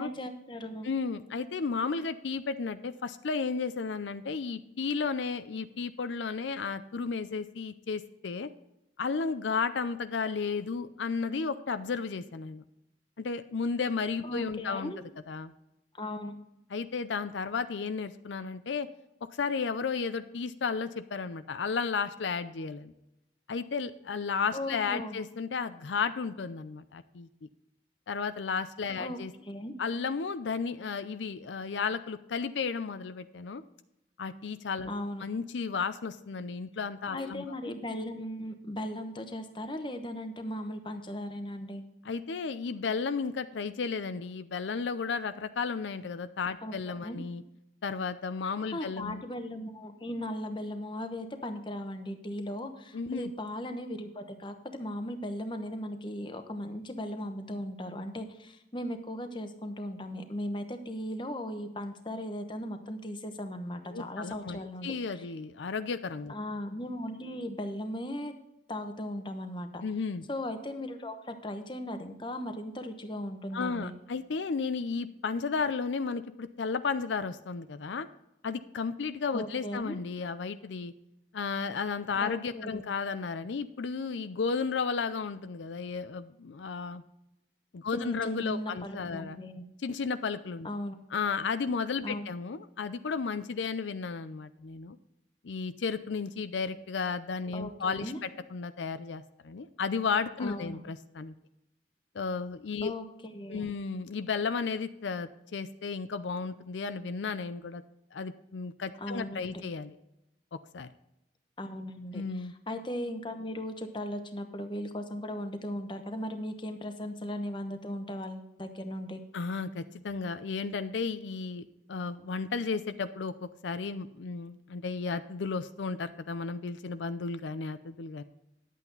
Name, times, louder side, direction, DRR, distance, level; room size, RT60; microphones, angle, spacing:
voice 1, 0.0-0.9 14.2-15.0 15.9-16.3 24.5-25.2 29.0-29.2 29.4-29.8 34.9-35.2 37.1-41.8 46.6-46.7 47.0-47.2 48.7-65.2 66.3-68.3 68.7-69.8 70.3-73.9 79.3-80.0 82.2-82.8 87.9-89.6 90.6-91.0 92.0-92.3 97.5-98.2 100.4-100.8 102.8-103.6 109.0-109.6 111.6-119.2, left 1 dB, 25° left, 7 dB, 0.9 m, -37 dB
voice 2, 0.8-8.5 9.0-12.6 13.2-14.9 15.3-15.5 16.7-18.9 19.4-22.9 23.5-27.3 28.1-29.3 29.8-33.6 34.2-37.4 42.0-47.4 47.8-49.2 52.9-53.3 63.9-66.3 69.8-70.3 73.5-78.1 78.4-80.9 81.3-87.0 87.7-89.4 89.8-90.7 91.1-95.0 95.4-101.3 102.1-102.9 103.5-107.8 108.1-109.9 110.5-110.9 112.1-112.5 119.3-123.3 123.6-128.2, left 5 dB, 80° left, 11 dB, 0.5 m, -33 dB
10.5 x 8.3 x 3.9 m, 0.86 s
head